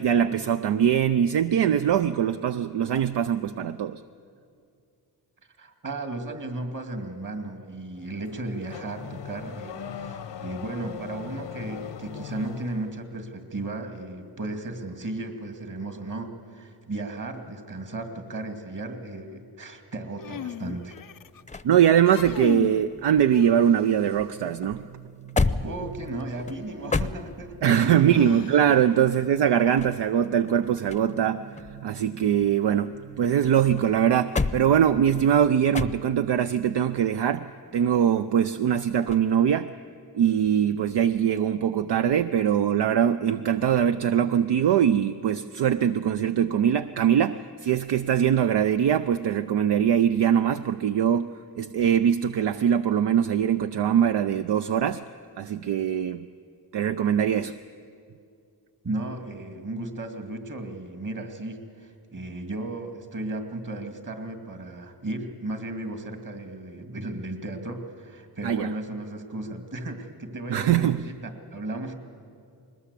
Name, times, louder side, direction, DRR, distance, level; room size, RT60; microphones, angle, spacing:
voice 1, 0.0-4.0 21.6-24.8 27.6-37.5 37.7-39.7 40.1-55.0 55.4-56.2 56.7-57.5 68.4-68.7 70.5-71.0, right 9 dB, 75° right, 10 dB, 0.6 m, -22 dB
voice 2, 5.6-21.0 25.6-28.3 28.7-28.8 58.8-71.9, right 2 dB, 50° right, 6 dB, 2.6 m, -35 dB
Car / Accelerating revving vroom, 8.0-13.0, left 8 dB, 85° left, 1.1 m, -39 dB
sound 1, 20.2-21.4 22.0-22.9 23.3-24.2 26.2-26.3 28.1-29.0, left 10 dB, 55° left, 0.6 m, -35 dB
sound 2, 20.7-23.8 24.1-27.8 29.5-31.3 31.6-33.3 33.8-36.4 39.0-39.4, left 3 dB, 15° left, 0.7 m, -33 dB
21.0 x 19.5 x 8.3 m, 2.4 s
cardioid pair, 70°, 41 cm